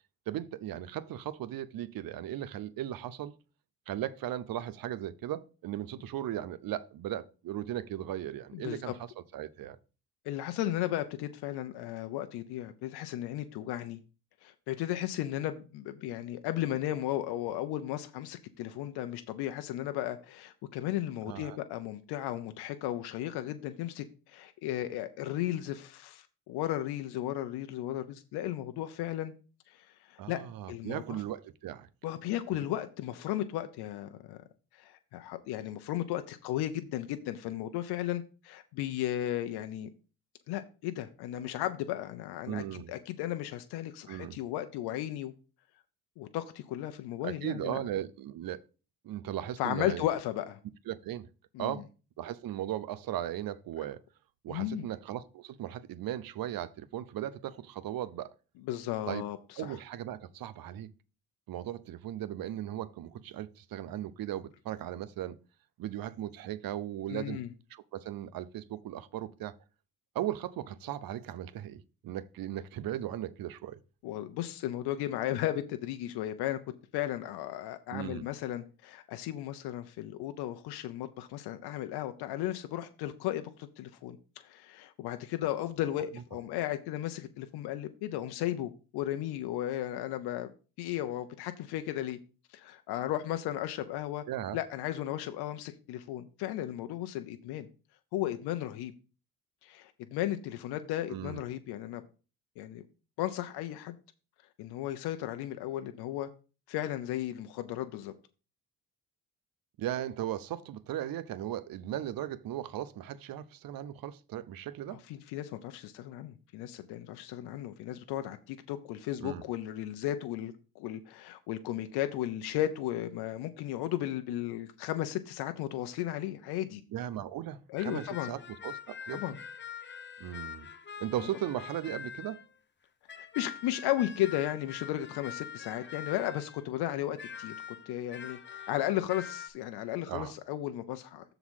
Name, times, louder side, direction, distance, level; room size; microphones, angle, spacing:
voice 1, 0.3-3.3 3.9-9.1 9.3-9.8 21.2-21.6 30.2-31.9 32.5-32.7 42.5-42.9 44.1-44.4 47.2-48.7 49.0-50.0 50.9-51.3 51.6-51.9 52.2-54.0 54.4-58.3 59.1-59.2 59.6-60.9 61.5-65.4 65.8-67.4 67.7-69.5 70.1-73.8 77.9-78.3 86.1-86.2 94.3-94.6 101.1-101.4 109.8-115.0 119.2-119.4 126.9-129.2 130.2-130.7 131.0-132.4 140.1-140.3, right 12 dB, 65° right, 0.7 m, -37 dB
voice 2, 8.5-8.9 10.2-14.0 14.4-29.3 29.7-30.4 30.7-31.2 32.0-34.4 34.7-39.9 40.5-45.3 46.2-47.8 49.6-50.6 51.5-51.8 54.5-54.9 58.7-59.8 67.1-67.5 74.0-76.6 76.9-90.5 90.8-92.2 92.5-94.2 94.5-97.7 98.1-98.9 99.6-102.0 102.6-102.9 103.2-104.0 104.6-106.3 106.7-108.1 115.1-126.8 127.7-128.3 129.1-129.4 133.4-137.5 137.9-141.3, left 13 dB, 90° left, 0.7 m, -35 dB
sound 1, 127.8-132.5 133.1-136.7 137.2-139.5, left 8 dB, 30° left, 0.8 m, -44 dB
7.1 x 4.0 x 6.3 m
cardioid pair, 90°, 38 cm